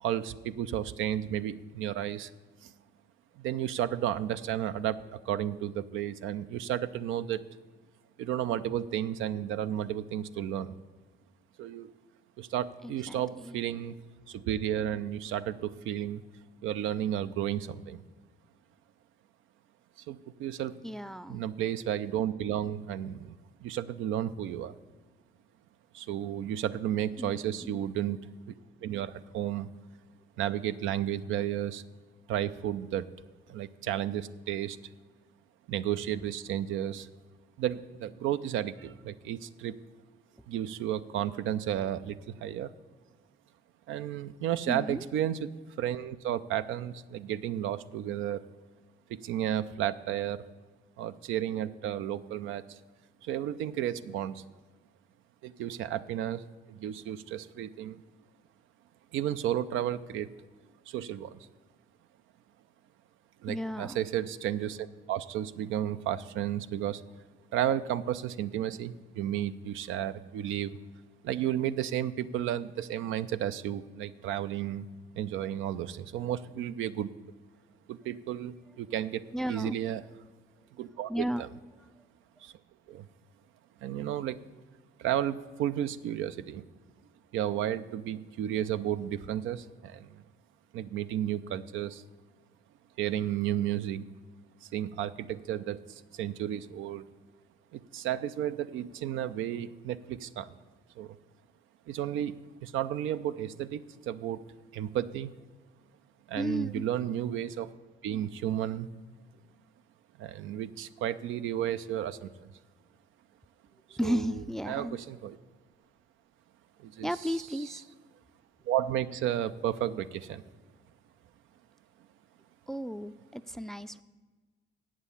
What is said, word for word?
all s- people saw stains maybe in your eyes. Then you started to understand and adapt according to the place, and you started to know that you don't know multiple things and there are multiple things to learn. So you you start you stop Exactly. feeling superior, and you started to feeling you are learning or growing something. So put yourself Yeah. in a place where you don't belong, and you started to learn who you are. So you started to make choices you wouldn't when you are at home, navigate language barriers, try food that like challenges taste, negotiate with strangers. That the growth is addictive. Like each trip gives you a confidence a little higher, and you know shared Mm-hmm. experience with friends or patterns like getting lost together, fixing a flat tire, or cheering at a local match. So everything creates bonds. It gives you happiness, it gives you stress free thing. Even solo travel create social bonds. Like as Yeah. I said, strangers in hostels become fast friends because travel compresses intimacy. You meet, you share, you live. Like you will meet the same people and the same mindset as you, like traveling, enjoying all those things. So most people will be a good good people. You can get Yeah. easily a good bond with Yeah. them. So, and you know, like travel fulfills curiosity. You are wired to be curious about differences, and like meeting new cultures, hearing new music, seeing architecture that's centuries old. It's satisfied that it's in a way Netflix can't. So it's only it's not only about aesthetics, it's about empathy, and you learn new ways of being human, and which quietly revise your assumptions. So I have a Yeah. question for you, which Yeah, please, please. is what makes a perfect vacation? Oh, it's a nice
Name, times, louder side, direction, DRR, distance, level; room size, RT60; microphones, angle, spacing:
voice 1, 0.0-2.3 2.6-2.7 3.4-7.5 8.2-10.8 11.6-11.9 12.4-14.0 14.3-16.2 16.6-18.0 20.1-20.7 21.3-24.7 25.9-28.2 28.5-28.6 28.8-29.7 30.4-31.8 32.3-33.1 33.5-34.8 35.7-37.1 37.6-39.8 40.5-42.7 43.9-45.5 45.8-48.4 49.1-50.4 51.0-52.8 53.2-54.4 55.4-58.0 59.1-60.3 60.9-61.4 63.4-67.1 67.5-70.8 71.2-74.9 75.2-77.1 77.9-80.0 80.8-81.1 81.4-81.5 82.4-82.5 82.9-83.0 83.8-84.4 85.0-86.6 87.3-90.2 90.7-92.0 93.0-94.0 94.6-97.1 97.7-100.5 101.0-101.2 101.9-102.4 102.6-104.4 104.7-105.3 106.3-107.7 108.0-108.9 110.2-112.5 113.9-114.3 114.7-115.4 116.8-117.8 118.7-120.4, right 11 dB, 85° right, 13 dB, 0.5 m, -33 dB
voice 2, 12.8-13.6 20.8-21.4 27.2-27.8 44.7-45.0 63.5-64.1 79.3-79.8 81.1-81.5 106.3-106.9 114.0-115.0 117.0-117.8 122.7-124.0, equal, ahead, 14 dB, 0.4 m, -34 dB
8.0 x 7.5 x 8.4 m, 1.3 s
cardioid pair, 90°, 20 cm